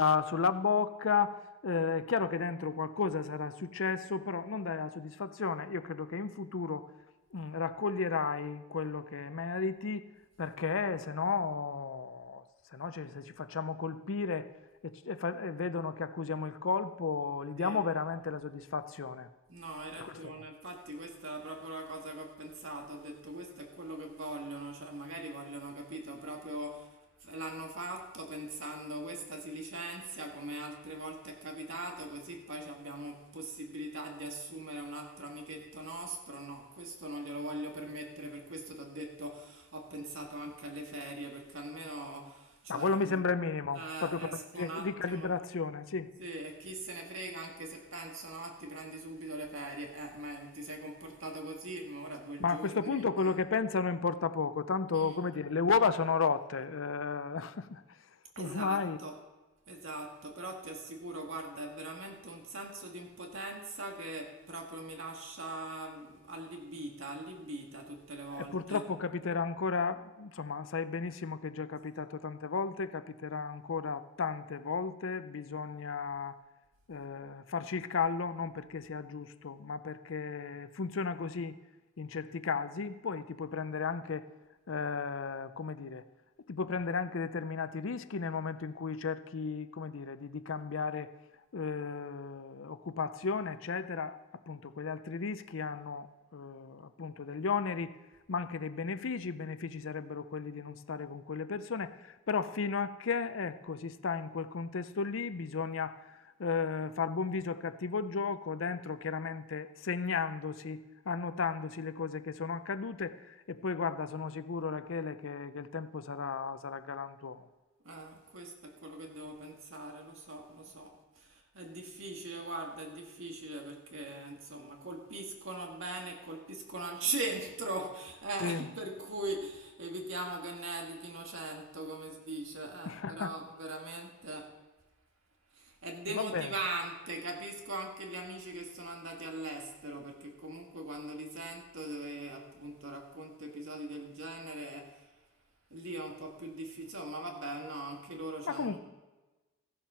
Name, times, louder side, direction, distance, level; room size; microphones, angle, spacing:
voice 1, 0.0-6.9 7.3-10.1 10.4-12.4 12.7-14.5 14.8-19.3 20.0-20.3 42.7-46.1 52.4-57.8 58.4-59.0 68.3-76.4 76.9-81.6 82.0-84.3 84.7-86.0 86.5-91.1 91.5-94.2 94.5-98.0 98.3-106.0 106.4-117.5 128.4-128.7 132.9-133.4 136.1-136.5 148.5-148.8, left 5 dB, 75° left, 0.6 m, -34 dB
voice 2, 19.5-26.9 27.2-43.2 43.7-45.3 46.2-53.3 54.9-55.2 58.4-59.2 59.7-68.9 117.8-134.5 135.5-145.0 145.7-148.8, right 2 dB, 80° right, 1.9 m, -41 dB
14.5 x 7.4 x 5.7 m
head